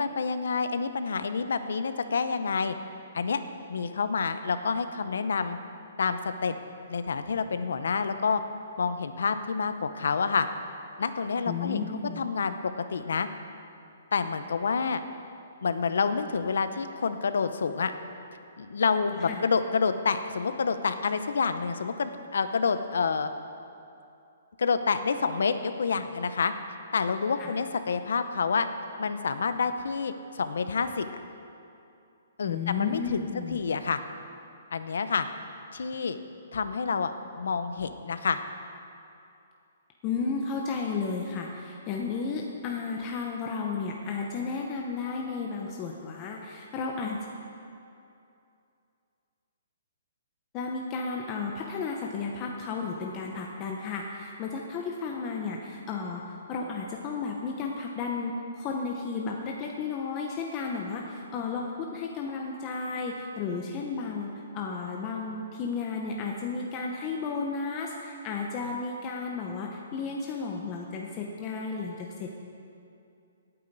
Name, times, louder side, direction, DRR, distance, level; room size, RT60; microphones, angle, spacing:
voice 1, 0.0-2.8 3.1-3.4 3.7-5.6 6.0-6.5 6.9-8.4 8.8-10.5 11.0-11.8 12.2-13.3 14.1-15.0 15.6-17.9 18.6-23.3 24.6-26.5 26.9-28.7 29.0-31.1 32.4-34.0 34.7-35.3 35.7-36.2 36.5-38.4, left 5 dB, 75° left, 10 dB, 0.7 m, -28 dB
voice 2, 11.4-12.3 19.2-19.4 27.4-27.5 32.4-33.6 40.0-47.3 50.5-72.4, left 4 dB, 20° left, 0 dB, 0.6 m, -33 dB
17.0 x 8.8 x 4.0 m, 2.6 s
hypercardioid pair, 175°, 0 cm